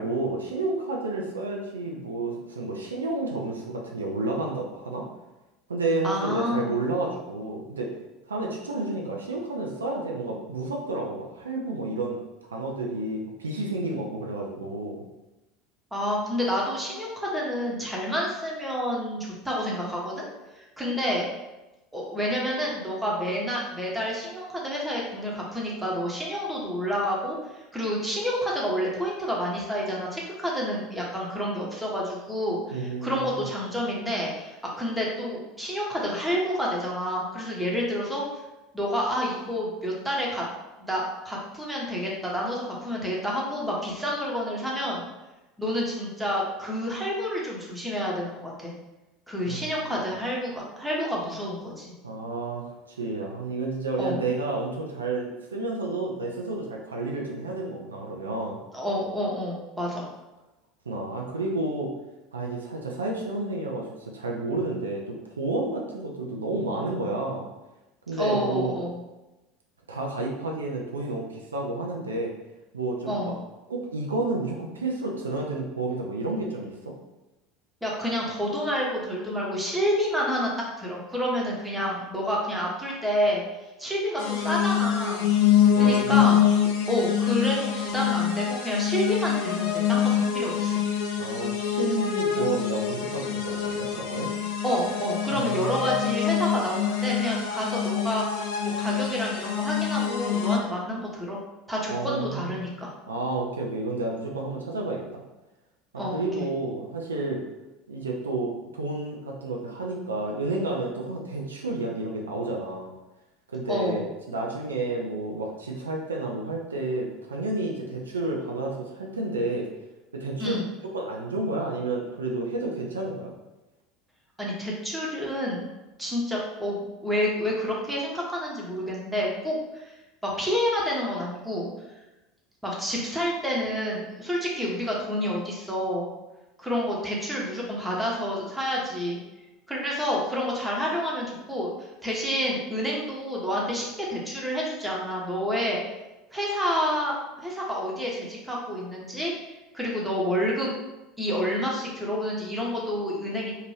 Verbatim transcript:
뭐 신용카드를 써야지 뭐 무슨 뭐 신용 점수 같은 게 올라간다고 하나? 근데 사실 내가 잘 아, 몰라가지고 근데 사람들이 추천해주니까 신용카드를 써야 돼. 뭔가 무섭더라고. 막 할부 뭐 이런 단어들이 뭐 빚이 생긴 거고 그래가지고 아, 근데 나도 신용카드는 잘만 쓰면 좋다고 생각하거든? 근데, 어, 왜냐면은 너가 매나, 매달 신용카드 회사에 돈을 갚으니까 너 신용도도 올라가고, 그리고 신용카드가 원래 포인트가 많이 쌓이잖아. 체크카드는 약간 그런 게 없어가지고, 그런 것도 음, 장점인데, 아, 근데 또 신용카드가 할부가 되잖아. 그래서 예를 들어서 너가, 아, 이거 몇 달에 갚, 나, 갚으면 되겠다. 나눠서 갚으면 되겠다 하고 막 비싼 물건을 사면 너는 진짜 그 할부를 좀 조심해야 되는 것 같아. 그 신용카드 음. 할부가, 할부가 무서운 거지. 아, 그치. 아, 이건 진짜 그냥 어, 내가 엄청 잘 쓰면서도 내 스스로도 잘 관리를 좀 해야 되는 거구나, 그러면. 어, 어, 어, 맞아. 아, 아, 그리고, 아, 이게 사- 진짜 사회초년생이라가지고 진짜 잘 모르는데, 또 보험 같은 것들도 너무 많은 거야. 어, 근데 뭐, 어, 다 가입하기에는 돈이 너무 비싸고 하는데, 뭐 어, 좀 막, 어. 꼭 이거는 무조건 필수로 들어야 되는 보험이다, 뭐 이런 게 좀 있어? 야, 그냥 더도 말고 덜도 말고 실비만 하나 딱 들어. 그러면은 그냥 너가 그냥 아플 때 실비가 또 싸잖아. 그러니까, 어, 그래도 부담 안 되고 그냥 실비만 들면 돼. 딴 거 다 필요 없어. 아, 실비보험이라고 생각하는 거야, 그러면? 어, 어, 그러면 여러 가지 회사가 나오는데 그냥 가서 너가 뭐 가격이랑 이런 거 확인하고 너한테 맞는 거 들어. 다 조건도 어, 다르니까. 아, 오케이, 오케이. 이건 내가 무조건 한번 찾아봐야겠다. 아, 어, 오케이. 그리고 사실 이제 또 돈 같은 것들 하니까 은행 가면 또 항상 대출 이야기 이런 게 나오잖아. 근데 어, 이제 나중에 뭐 막 집 살 때나 뭐 할 때 당연히 이제 대출을 받아서 살 텐데 근데 대출은 응. 무조건 안 좋은 거야? 아니면 그래도 해도 괜찮은 거야? 아니, 대출은 진짜, 어, 왜, 왜 그렇게 생각하는지 모르겠는데 꼭 막 피해가 되는 건 아니고 막 집 살 때는 솔직히 우리가 돈이 어딨어. 그런 거 대출 무조건 받아서 사야지. 그래서 그런 거 잘 활용하면 좋고, 대신 은행도 너한테 쉽게 대출을 해주지 않아. 너의 회사, 회사가 어디에 재직하고 있는지, 그리고 너 월급이 얼마씩 들어오는지 이런 것도 은행이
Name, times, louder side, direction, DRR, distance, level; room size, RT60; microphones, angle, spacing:
voice 1, 0.0-5.0 5.7-7.9 8.3-12.2 12.5-15.0 32.7-33.5 49.4-49.9 52.0-58.6 60.9-61.9 62.3-67.5 68.1-68.8 69.9-72.3 72.7-73.3 73.7-76.9 85.7-86.2 91.2-94.3 95.3-96.0 101.9-102.6 103.1-105.2 105.9-107.4 107.9-112.9 113.5-119.7 120.1-120.6 120.9-123.3, right 2 dB, 75° right, -1 dB, 0.4 m, -30 dB
voice 2, 6.0-6.8 15.9-20.3 20.6-21.2 21.9-27.4 27.7-38.2 38.7-40.4 40.8-45.0 45.6-48.7 49.3-51.9 54.0-54.2 58.7-60.1 68.1-68.9 73.1-73.3 77.8-80.5 80.8-83.4 83.8-85.3 85.8-86.4 86.9-90.7 94.6-98.2 98.6-101.4 101.7-102.9 105.9-106.4 113.7-114.0 120.4-120.7 124.4-125.6 126.0-129.8 130.2-131.7 132.6-136.1 136.6-139.2 139.7-141.7 142.0-145.8 146.3-150.7 151.2-153.5, equal, 5° right, -3 dB, 0.9 m, -29 dB
sound 1, 84.2-100.6, left 9 dB, 65° left, 0.4 m, -25 dB
2.7 x 2.5 x 3.2 m, 1.0 s
figure-of-eight pair, 70°, 0 cm